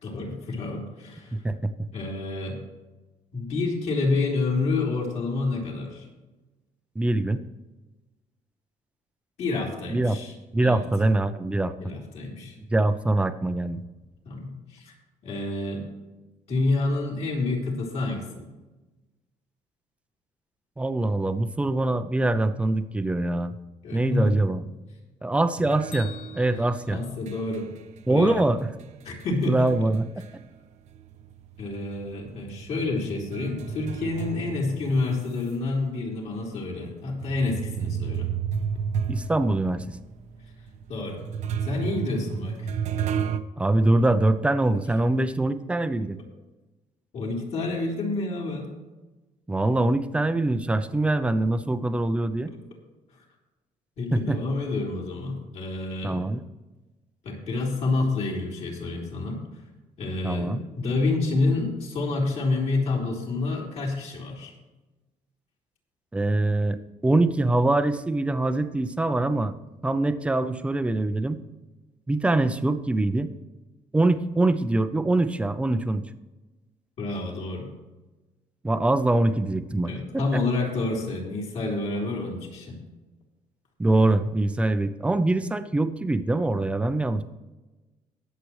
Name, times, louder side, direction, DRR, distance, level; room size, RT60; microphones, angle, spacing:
voice 1, 0.0-1.3 1.9-2.6 3.3-6.0 9.4-10.3 10.6-10.8 11.8-12.6 14.3-14.9 15.2-15.9 16.5-18.4 23.8-24.4 26.9-27.7 28.1-28.4 29.0-29.7 31.6-38.3 40.9-41.2 41.6-42.7 47.1-48.7 54.0-56.2 57.2-59.4 60.0-64.5 77.0-77.7 79.8-82.8, left 3 dB, 55° left, -1 dB, 3.6 m, -28 dB
voice 2, 1.3-1.7 7.0-7.4 9.9-10.2 10.5-11.7 12.6-13.8 20.8-23.5 23.9-24.6 25.2-27.0 28.1-28.7 29.5-30.1 39.1-40.0 43.6-46.2 49.5-52.5 54.1-54.4 56.0-56.4 60.2-60.6 66.1-66.8 67.0-69.5 69.8-71.4 72.1-73.3 73.9-76.0 78.6-80.4 83.8-87.2, right 2 dB, 10° right, 10 dB, 0.6 m, -23 dB
sound 1, 25.6-30.6 30.9-35.5 36.1-36.2 37.0-43.4, right 7 dB, 60° right, 0.9 m, -33 dB
Bell, 25.9-27.9, left 9 dB, 75° left, 2.5 m, -47 dB
21.5 x 7.6 x 3.2 m, 1.1 s
cardioid pair, 165°, 13 cm